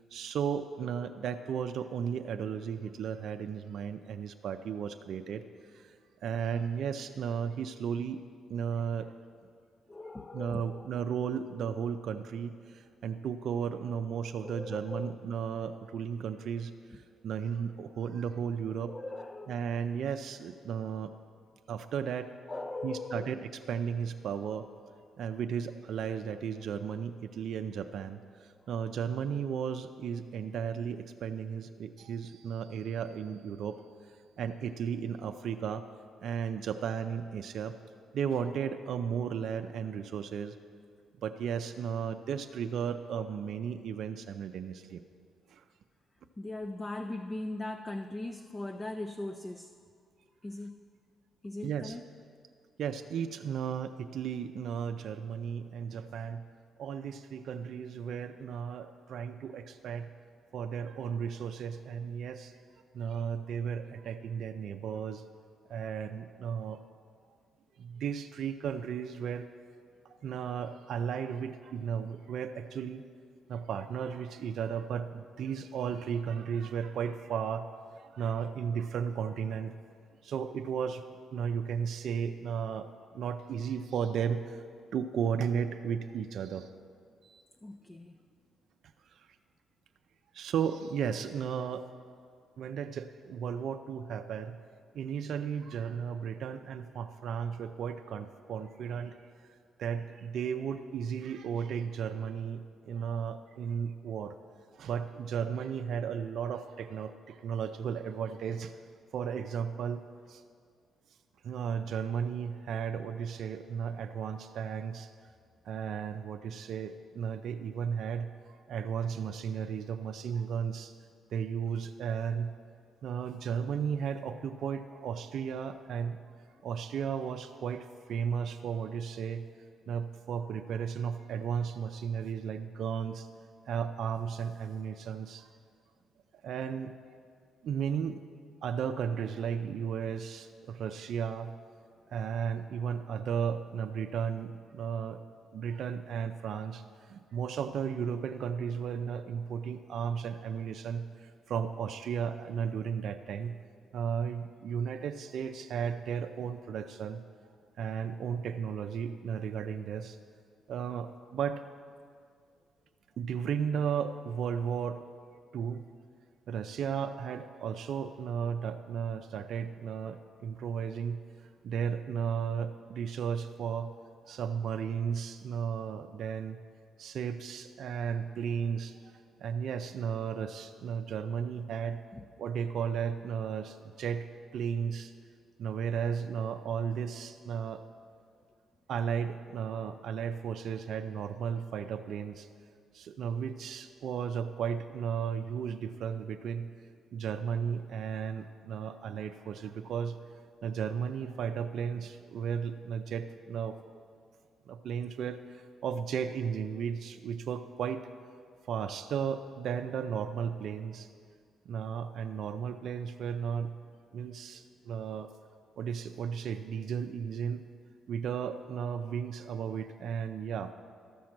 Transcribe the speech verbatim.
So uh, that was the only ideology Hitler had in his mind, and his party was created. And yes, uh, he slowly uh, uh, uh, rolled the whole country and took over uh, most of the German uh, ruling countries uh, in, whole- in the whole Europe. And yes, uh, after that, he started expanding his power uh, with his allies, that is Germany, Italy, and Japan. Uh, Germany was is entirely expanding his his uh, area in Europe, and Italy in Africa, and Japan in Asia. They wanted uh, more land and resources, but yes, uh, this triggered uh, many events simultaneously. There war between the countries for the resources. Is it is it Yes, correct? yes, each uh, Italy, uh, Germany, and Japan, all these three countries were uh, trying to expand for their own resources, and yes, uh, they were attacking their neighbors, and uh, these three countries were uh, allied with, you know, were actually uh, partners with each other, but these all three countries were quite far uh, in different continents. So it was, uh, you can say, uh, not easy for them to coordinate with each other. Okay. So yes, uh, when the J- World War Two happened, initially Germany, Britain and Fa- France were quite conf- confident that they would easily overtake Germany in a in war. But Germany had a lot of techno- technological advantage. For example, uh, Germany had what you say, you advanced tanks, and what you say, you they even had advanced machineries, the machine guns they use, and uh, Germany had occupied Austria, and Austria was quite famous for what you say, uh, for preparation of advanced machineries like guns, uh, arms, and ammunitions, and many other countries like U S, Russia, and even other uh, Britain, uh, Britain and France. Most of the European countries were uh, importing arms and ammunition from Austria uh, during that time. Uh, United States had their own production and own technology uh, regarding this. Uh, but during the World War Two, Russia had also uh, t- uh, started uh, improvising their uh, research for submarines, uh, then ships and planes. And yes, uh, Rus- uh, Germany had what they call it uh, jet planes, uh, whereas uh, all this uh, allied uh, allied forces had normal fighter planes, so, now, which was a quite uh, huge difference between Germany and uh, allied forces, because the Germany fighter planes were uh, jet uh, uh, planes were of jet engine, which which were quite faster than the normal planes. Now, and normal planes were not, means uh, what is what do you say, diesel engine with a uh, wings above it, and yeah,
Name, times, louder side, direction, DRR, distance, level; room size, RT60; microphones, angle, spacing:
voice 1, 0.1-5.4 6.2-8.2 8.5-9.1 10.3-12.5 13.0-16.7 17.2-18.9 19.5-21.1 21.7-22.3 22.8-23.4 23.7-24.6 25.2-28.2 28.7-33.7 34.4-35.8 36.2-37.7 38.1-40.5 41.2-45.0 51.6-52.0 52.8-56.4 56.8-60.1 60.5-62.5 62.9-65.2 65.7-66.8 67.8-69.4 70.2-73.0 73.5-77.6 78.1-79.7 80.2-81.0 81.3-82.9 83.1-84.4 84.9-86.7 87.2-87.4 90.3-91.8 92.6-94.5 95.0-99.1 99.8-104.3 104.8-108.7 109.1-110.0 110.3-110.4 111.4-115.1 115.7-118.3 118.7-120.9 121.3-122.5 123.0-126.2 126.6-129.4 129.9-133.3 133.7-135.5 136.4-136.9 137.6-138.2 138.6-141.5 142.1-145.2 145.5-146.8 147.1-151.0 151.5-153.5 153.9-157.2 157.8-160.2 160.7-161.6 163.2-165.0 165.5-165.8 166.5-171.2 171.6-173.9 174.3-176.6 177.0-178.9 179.4-182.0 182.4-184.2 184.5-185.1 185.6-187.8 188.9-192.5 192.9-196.7 197.1-200.1 200.6-203.8 204.7-205.4 205.8-208.0 208.7-211.1 211.7-213.7 214.1-215.3 215.8-217.6 218.1-220.7, right 7 dB, 70° right, 6 dB, 0.4 m, -34 dB
voice 2, 9.9-10.9 14.4-15.1 16.9-17.0 18.8-19.6 22.5-23.4 46.4-49.7 50.4-50.9 51.4-52.0 87.6-88.2 182.1-182.3, left 2 dB, 20° left, 7 dB, 0.4 m, -39 dB
13.5 x 6.3 x 5.9 m, 2.2 s
cardioid pair, 90°, 0 cm